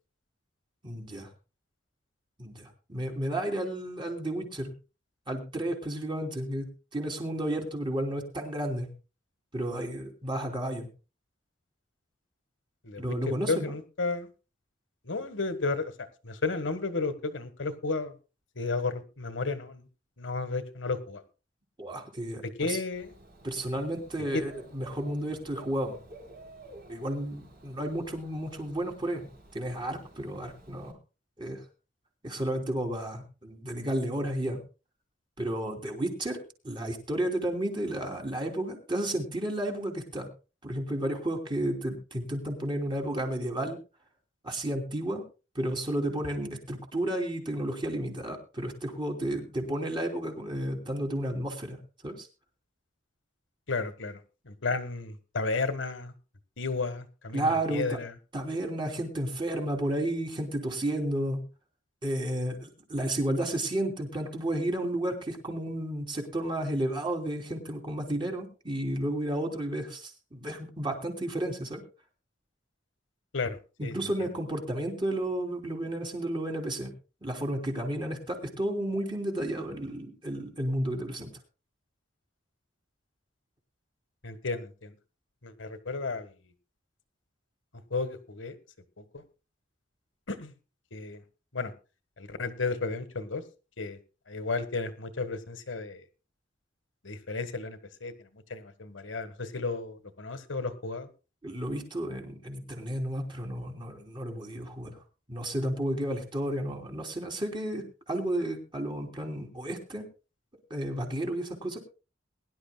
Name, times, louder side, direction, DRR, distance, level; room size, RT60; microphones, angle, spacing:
voice 1, 0.8-1.3 2.4-4.7 5.3-8.9 9.5-10.9 13.0-13.7 21.8-22.8 23.4-26.0 26.9-29.3 29.5-30.9 31.4-31.6 32.2-34.6 35.4-40.3 40.6-43.8 44.4-45.2 45.5-52.3 57.3-58.0 58.3-61.4 62.0-71.8 73.8-76.9 77.2-81.3 101.4-105.0 105.3-110.0 110.7-111.8, right 1 dB, 25° right, 3 dB, 3.1 m, -32 dB
voice 2, 12.8-13.2 13.5-14.3 15.0-18.2 18.5-19.9 20.2-21.2 22.4-23.1 24.3-24.4 53.7-54.2 54.4-56.1 56.6-58.1 73.3-73.9 84.2-84.9 85.4-86.3 87.9-88.5 89.0-89.2 90.3-90.5 90.9-91.2 91.5-91.7 92.2-93.4 93.8-94.0 94.3-96.0 97.0-101.1, left 3 dB, 75° left, 11 dB, 1.5 m, -33 dB
Dog / Bird, 22.9-30.9, right 1 dB, 50° right, 4.6 m, -51 dB
22.0 x 11.5 x 2.3 m, 0.31 s
head